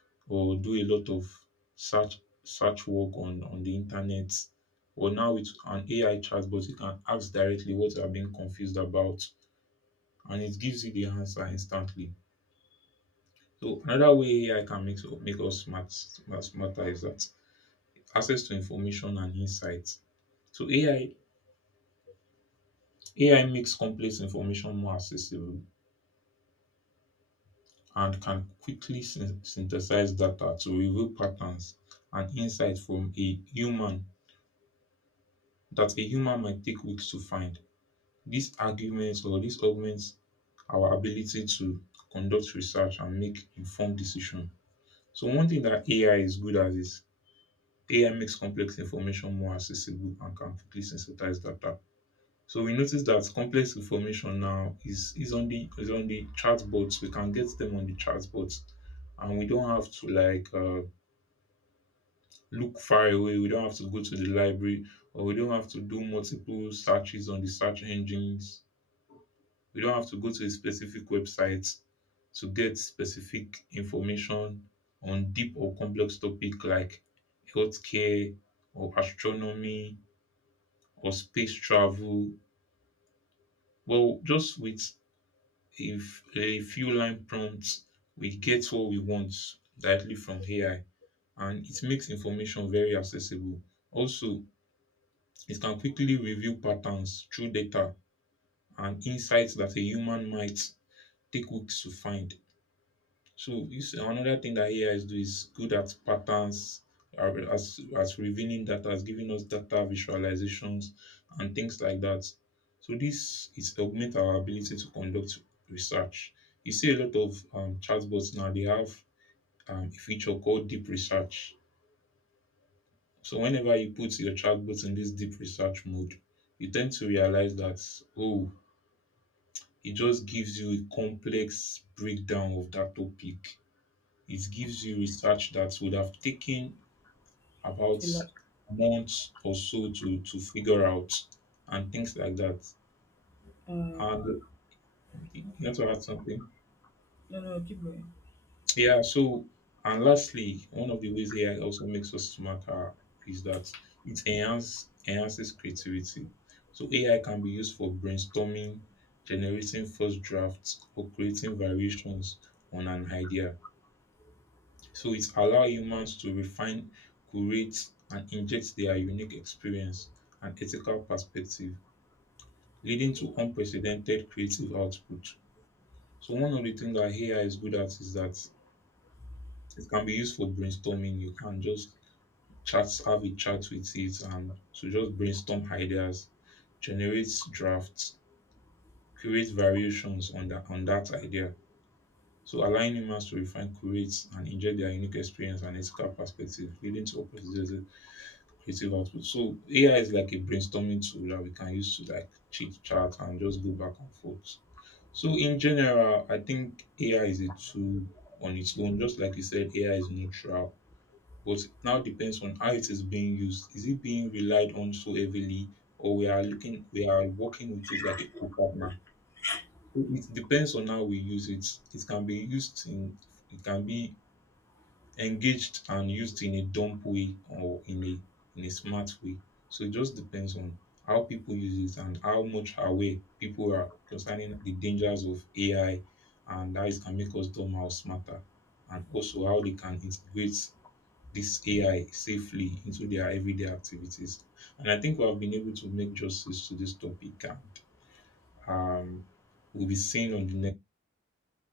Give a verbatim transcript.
or do a lot of search search work on on the internet. Or now with an A I chatbot, you can ask directly what you are being confused about, and it gives you the answer instantly. So another way A I can make make us smart, smarter is that access to information and insights. So A I A I makes complex information more accessible and can quickly syn- synthesize data to reveal patterns and insights from a human that a human might take weeks to find. These arguments or this augments our ability to conduct research and make informed decisions. So one thing that A I is good at is A I makes complex information more accessible and can quickly synthesize data. So we notice that complex information now is, is on the is on the chatbots. We can get them on the chatbots, and we don't have to like uh, look far away. We don't have to go to the library, or we don't have to do multiple searches on the search engines. We don't have to go to a specific website to get specific information on deep or complex topic like healthcare or astronomy or space travel. Well, just with if a few line prompts, we get what we want directly from A I, and it makes information very accessible. Also, it can quickly review patterns through data and insights that a human might take weeks to find. So this another thing that A I is do is good at patterns, uh, as as revealing data, as giving us data visualizations and things like that. So this is augment our ability to conduct research. You see a lot of um, chatbots now, they have um, a feature called deep research. So whenever you put your chatbot in this deep research mode, you tend to realize that, oh, it just gives you a complex breakdown of that topic. It gives you research that would have taken about A lot. months or so to, to figure out and things like that. Uh, And you want to add something? no, no, keep going. Yeah, so and lastly, one of the ways A I also makes us smarter is that it enhance, enhances creativity. So A I can be used for brainstorming, generating first drafts, or creating variations on an idea. So it allows humans to refine, curate, and inject their unique experience and ethical perspective, leading to unprecedented creative output. So one of the things that A I is good at is that it can be used for brainstorming. You can just chat, have a chat with it, and to just brainstorm ideas, generate drafts, create variations on that on that idea. So allowing humans to refine, curate, and inject their unique experience and ethical perspective, leading to unprecedented creative output. So A I is like a brainstorming tool that we can use to like chit chat and just go back and forth. So in general, I think A I is a tool on its own. Just like you said, A I is neutral. But it now depends on how it is being used. Is it being relied on so heavily, or we are looking we are working with it like a co-partner? So it depends on how we use it. It can be used in it can be engaged and used in a dumb way or in a in a smart way. So it just depends on how people use it and how much aware people are concerning the dangers of A I and how it can make us dumber or smarter, and also how they can integrate this A I safely into their everyday activities. And I think we have been able to make justice to this topic, and um, we'll be seeing on the next.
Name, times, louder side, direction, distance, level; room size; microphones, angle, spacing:
voice 1, 0.3-1.3 1.8-2.2 2.5-4.4 5.0-9.3 10.2-12.1 13.6-17.3 18.1-20.0 20.5-21.1 23.2-25.6 27.9-31.7 32.1-34.0 35.7-37.5 38.3-40.1 40.7-41.8 42.1-44.5 45.1-47.0 47.9-51.7 52.5-58.6 59.2-60.9 62.5-68.6 69.1-69.2 69.7-71.8 72.3-74.6 75.0-77.0 77.5-78.4 78.7-80.0 81.0-82.4 83.9-84.9 85.8-87.8 88.2-90.8 91.4-93.6 93.9-94.5 95.5-97.9 98.8-100.7 101.3-102.3 103.4-106.8 107.1-112.3 112.9-115.4 115.7-116.3 116.7-119.0 119.7-121.5 123.2-126.1 126.6-128.5 129.8-133.5 134.3-136.8 137.6-138.2 138.7-141.2 141.7-142.6 144.0-144.4 145.1-146.5 148.7-149.5 149.8-152.9 153.3-153.7 154.0-156.3 156.7-158.8 159.3-162.3 162.7-163.5 164.9-167.1 167.3-170.1 170.4-171.8 172.8-175.3 176.3-178.5 179.8-181.9 182.7-186.2 186.8-188.1 189.2-191.5 192.5-198.3 198.7-202.2 202.5-204.6 204.9-208.1 208.4-210.7 211.5-215.7 216.0-218.1 218.4-218.9 219.9-223.2 223.5-224.2 225.2-228.2 228.6-229.4 229.7-230.7 231.1-236.0 236.5-238.4 238.9-240.7 241.3-247.6 248.6-249.2 249.7-250.7, left 2 dB, 75° left, 0.7 m, -31 dB
sound 1, 54.8-59.8, right 1 dB, 20° right, 0.7 m, -47 dB
voice 2, 143.7-144.3 145.4-146.0 147.3-148.1 173.0-173.1 217.8-218.5 219.4-219.9, left 1 dB, 15° left, 0.3 m, -37 dB
2.6 x 2.1 x 2.6 m
head